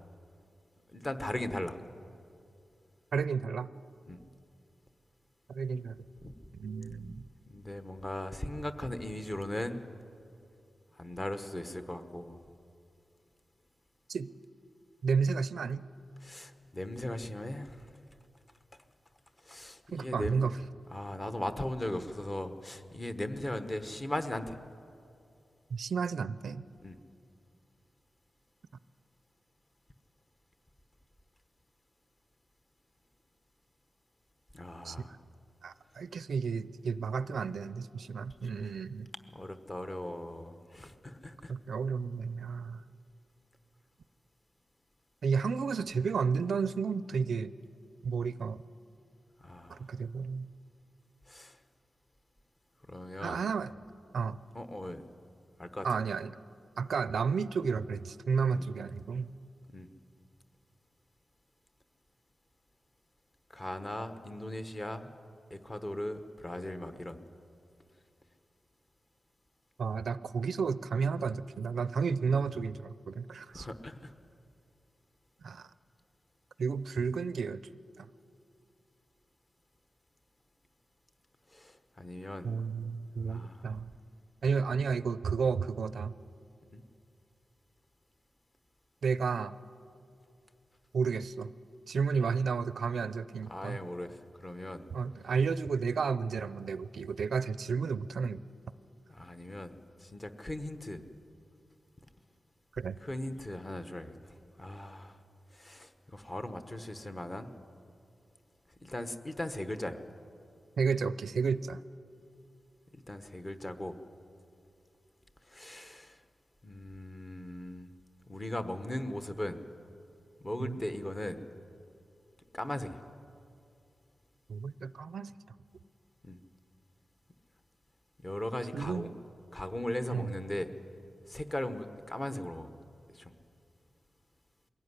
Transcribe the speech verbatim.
일단 다르긴 달라. 다르긴 달라? 음. 다르긴 달라. 음. 근데 뭔가 생각하는 이미지로는 안 다를 수도 있을 것 같고. 혹시 냄새가 심하니? 냄새가 심해? 이게 냄... 아 나도 맡아본 적이 없어서 이게 냄새가 근데 심하진 않대. 심하진 않대? 응. 아 아, 계속 이게, 이게 막아뜨면 안 되는데 잠시만. 음. 어렵다 어려워. 그렇게 어려운데. 아. 이게 한국에서 재배가 안 된다는 순간부터 이게 머리가 아... 그렇게 되고. 그러면 아, 하나만 어. 어, 어, 왜? 알 것 아, 같아. 아니 아니. 아까 남미 쪽이라 그랬지. 동남아 쪽이 아니고. 음. 가나, 인도네시아, 에콰도르, 브라질 막 이런. 아, 나 거기서 감이 하나도 안 잡힌다. 난 당연히 동남아 쪽인 줄 알았거든. 그래서. 아, 그리고 붉은 계열입니다. 아니면 음, 아, 아니면 아니야 이거 그거 그거다. 내가 모르겠어. 질문이 많이 나와서 감이 안 잡히니까. 아예 모르겠어. 그러면 어, 알려주고 내가 문제를 한번 내볼게. 이거 내가 잘 질문을 못하는 거야. 아니면 진짜 큰 힌트. 그래. 큰 힌트 하나 줘야겠다. 아 이거 바로 맞출 수 있을 만한. 일단 일단 세 글자야. 세 글자. 오케이 세 글자. 일단 세 글자고. 음 우리가 먹는 모습은 먹을 때 이거는 까만색이야. 먹을 때 까만색이야. 음. 여러 가지 가공 가공을 해서 음. 먹는데 색깔은 까만색으로 먹어.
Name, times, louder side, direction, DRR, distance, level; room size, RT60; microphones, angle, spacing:
voice 1, 0.9-1.8 4.1-4.2 6.2-6.6 7.5-9.8 11.0-12.4 16.2-17.9 19.4-20.5 20.9-24.6 26.8-27.0 34.5-35.2 39.3-41.5 49.4-49.8 51.3-51.6 52.9-53.4 54.5-55.0 55.6-55.9 58.5-58.7 59.7-59.9 63.5-65.1 65.5-67.2 73.5-74.1 81.5-82.5 83.3-83.8 86.7-86.8 93.5-94.8 99.1-99.7 100.0-101.0 103.0-105.2 105.5-107.5 108.8-110.0 112.9-114.0 115.5-116.2 116.6-117.9 118.3-119.6 120.4-121.4 122.5-123.0 126.2-126.4 128.2-129.1 129.5-130.7 131.3-132.7 133.1-133.3, left 1 dB, 25° left, 9 dB, 1.1 m, -38 dB
voice 2, 3.1-3.7 5.5-6.0 6.5-7.2 14.1-14.3 15.0-15.8 19.9-20.5 25.7-26.7 34.8-35.1 35.6-39.1 41.5-42.8 45.2-47.5 48.0-48.6 49.7-50.5 53.2-53.7 54.1-54.4 55.8-56.4 56.8-59.3 69.8-73.7 75.4-75.7 76.6-77.6 78.0-78.1 82.4-83.9 84.4-86.1 89.0-89.6 90.9-91.5 91.9-93.8 94.9-98.4 102.7-103.0 110.8-111.8 120.6-120.8 124.5-125.3 128.7-129.1 130.1-130.3, right 5 dB, 80° right, 16 dB, 0.5 m, -32 dB
22.0 x 16.5 x 9.8 m, 2.5 s
wide cardioid pair, 140°, 0 cm